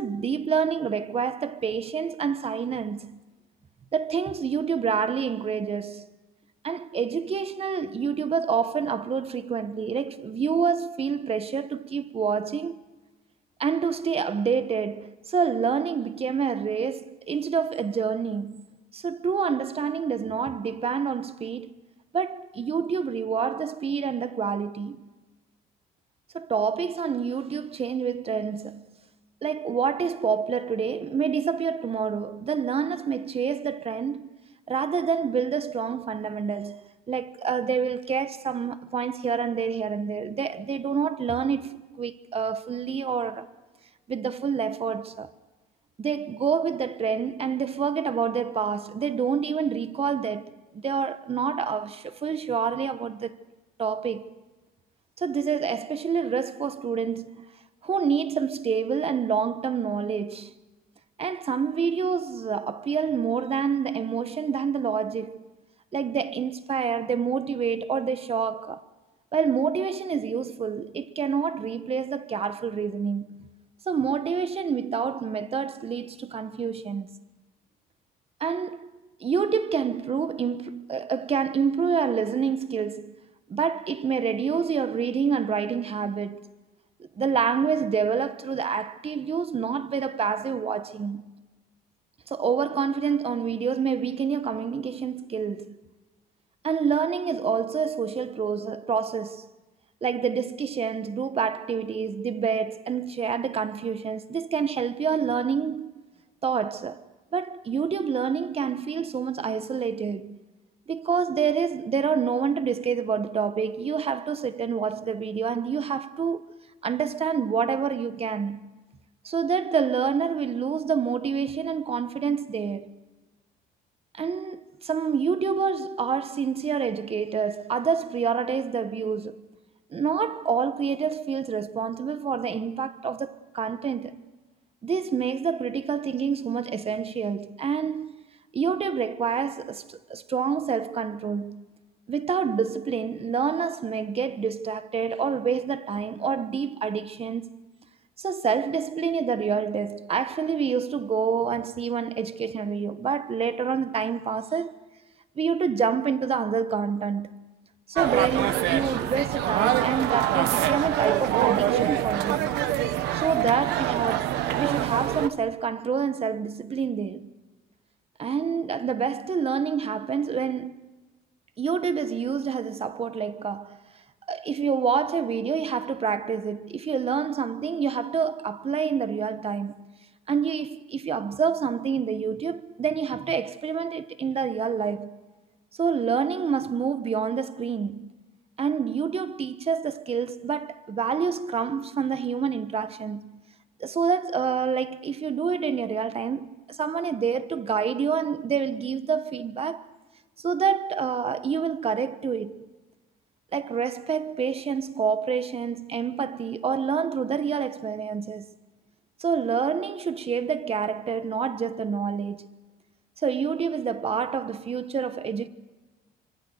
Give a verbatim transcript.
deep learning requires the patience and silence, the things YouTube rarely encourages. And educational YouTubers often upload frequently. Like viewers feel pressure to keep watching and to stay updated. So learning became a race instead of a journey. So true understanding does not depend on speed, but YouTube rewards the speed and the quality. So topics on YouTube change with trends. Like what is popular today may disappear tomorrow. The learners may chase the trend rather than build the strong fundamentals. Like uh, they will catch some points here and there, here and there. They, they do not learn it quick, uh, fully or with the full efforts. They go with the trend and they forget about their past. They don't even recall that. They are not uh, sh- full surely about the topic. So this is especially risk for students who need some stable and long-term knowledge. And some videos uh, appeal more than the emotion than the logic. Like they inspire, they motivate, or they shock. While motivation is useful, it cannot replace the careful reasoning. So motivation without methods leads to confusions. And YouTube can prove imp- uh, uh, can improve your listening skills, but it may reduce your reading and writing habits. The language developed through the active use, not by the passive watching. So overconfidence on videos may weaken your communication skills. And learning is also a social proce- process, like the discussions, group activities, debates, and shared confusions. This can help your learning thoughts. But YouTube learning can feel so much isolated because there is there are no one to discuss about the topic. You have to sit and watch the video and you have to understand whatever you can, so that the learner will lose the motivation and confidence there. And some YouTubers are sincere educators, others prioritize the views. Not all creators feels responsible for the impact of the content. This makes the critical thinking so much essential. And YouTube requires st- strong self-control. Without discipline, learners may get distracted or waste the time or deep addictions. So self-discipline is the real test. Actually, we used to go and see one educational video, but later on the time passes, we used to jump into the other content. So then you would waste the time, and that can become a type of addiction for you. So that we have we should have some self-control and self-discipline there. And the best learning happens when YouTube is used as a support. Like uh, if you watch a video, you have to practice it. If you learn something, you have to apply in the real time. And you, if, if you observe something in the YouTube, then you have to experiment it in the real life. So learning must move beyond the screen. And YouTube teaches the skills, but values comes from the human interactions. So that's uh, like if you do it in a real time, someone is there to guide you and they will give the feedback so that uh, you will correct to it. Like respect, patience, cooperations, empathy, or learn through the real experiences. So learning should shape the character, not just the knowledge. So YouTube is the part of the future of education.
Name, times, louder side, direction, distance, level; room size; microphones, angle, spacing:
voice 1, 0.0-3.2 3.9-6.1 6.6-12.8 13.6-18.6 18.9-21.7 22.1-25.1 26.3-29.0 29.4-34.3 34.7-43.5 44.1-45.3 46.0-53.3 53.8-54.3 55.2-57.4 57.8-60.5 61.2-65.4 65.9-68.8 69.3-73.5 73.9-77.1 78.4-78.9 79.2-83.2 83.5-86.4 87.1-91.3 92.3-95.8 96.6-99.5 100.0-106.0 106.4-107.0 107.3-110.4 110.9-116.4 116.8-118.7 119.2-122.9 124.1-129.5 129.9-134.2 134.8-138.2 138.5-141.6 142.1-147.5 148.2-154.7 155.4-157.5 157.9-162.5 163.1-167.3 168.2-170.8 171.6-173.8 174.3-179.9 180.3-185.2 185.8-188.1 188.6-193.4 193.8-199.9 200.4-202.7 203.5-208.5 209.2-212.6 213.2-215.5, right 6 dB, 35° right, 1.3 m, -27 dB
sound 1, 158.0-165.3, right 13 dB, 85° right, 1.1 m, -25 dB
25.0 x 25.0 x 6.6 m
cardioid pair, 110°, 17 cm